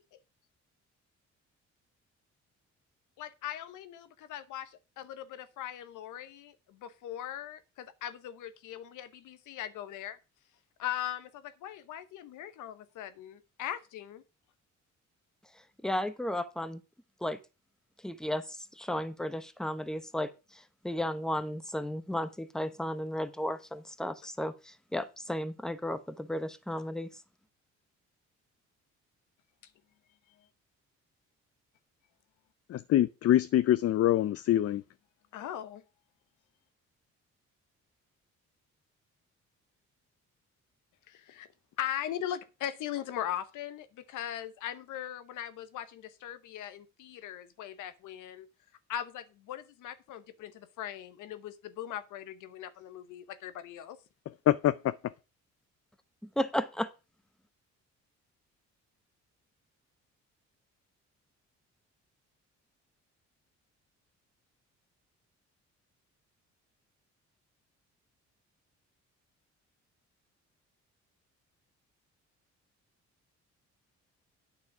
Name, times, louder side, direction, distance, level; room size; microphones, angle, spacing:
voice 1, 3.2-10.2 10.8-14.2 35.3-35.8 41.1-41.5 41.8-48.5 48.9-54.0, left 11 dB, 85° left, 0.9 m, -40 dB
voice 2, 15.8-16.8 17.2-17.4 18.0-20.3 20.8-27.1 56.4-56.9, left 1 dB, ahead, 1.0 m, -34 dB
voice 3, 32.7-34.8 54.5-54.9, left 12 dB, 55° left, 0.5 m, -25 dB
9.1 x 6.9 x 4.8 m
cardioid pair, 90°, 30 cm